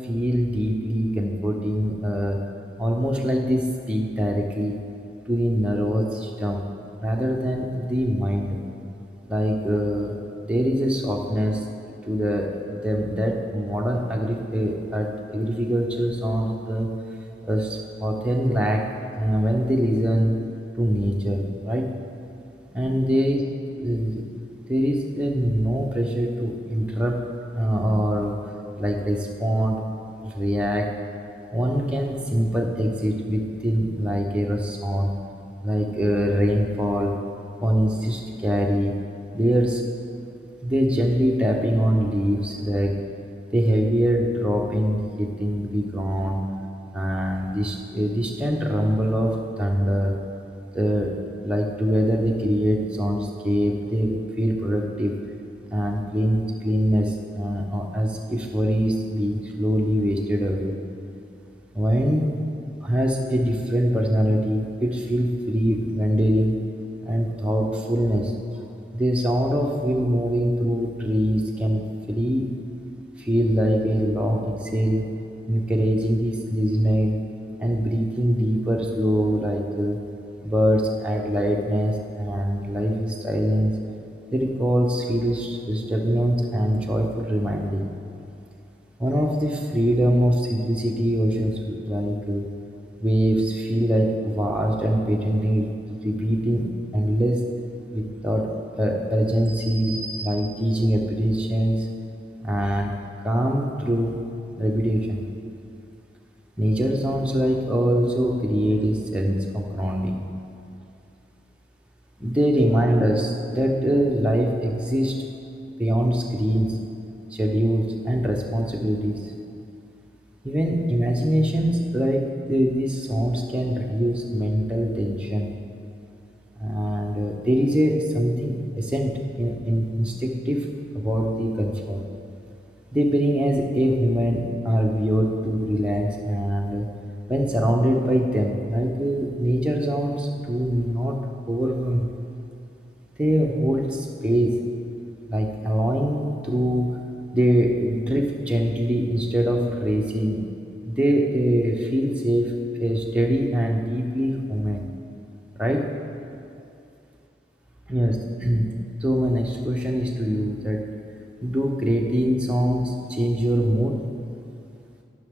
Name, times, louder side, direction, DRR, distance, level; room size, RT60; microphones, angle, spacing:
voice 1, 0.0-2.4 2.8-4.8 5.3-6.6 7.0-8.6 9.3-10.1 10.4-11.6 12.0-17.0 17.4-18.8 19.2-20.4 20.7-21.8 22.7-23.4 23.8-24.2 24.7-27.2 27.5-28.3 28.8-29.8 30.2-30.9 31.5-35.1 35.6-37.2 37.6-38.9 39.3-39.8 40.6-42.9 43.5-46.4 46.9-50.1 50.7-51.1 51.4-55.2 55.7-60.7 61.7-62.3 62.8-66.5 67.0-68.3 68.9-71.8 72.1-72.5 73.2-75.1 75.5-77.2 77.6-80.0 80.4-83.7 84.3-87.9 89.0-92.5 93.0-97.4 97.9-98.5 98.8-101.9 102.4-102.9 103.2-104.2 104.6-105.2 106.6-110.2 112.2-115.2 115.8-116.8 117.3-119.3 120.4-125.5 126.6-130.7 130.9-132.0 132.9-136.9 137.3-141.2 141.5-142.0 143.2-144.6 145.3-146.9 147.3-150.4 150.8-154.8 155.6-155.8 157.9-158.7 159.0-160.8 161.4-164.0, equal, 5° right, -1 dB, 0.8 m, -23 dB
13.0 x 5.9 x 3.6 m, 2.6 s
head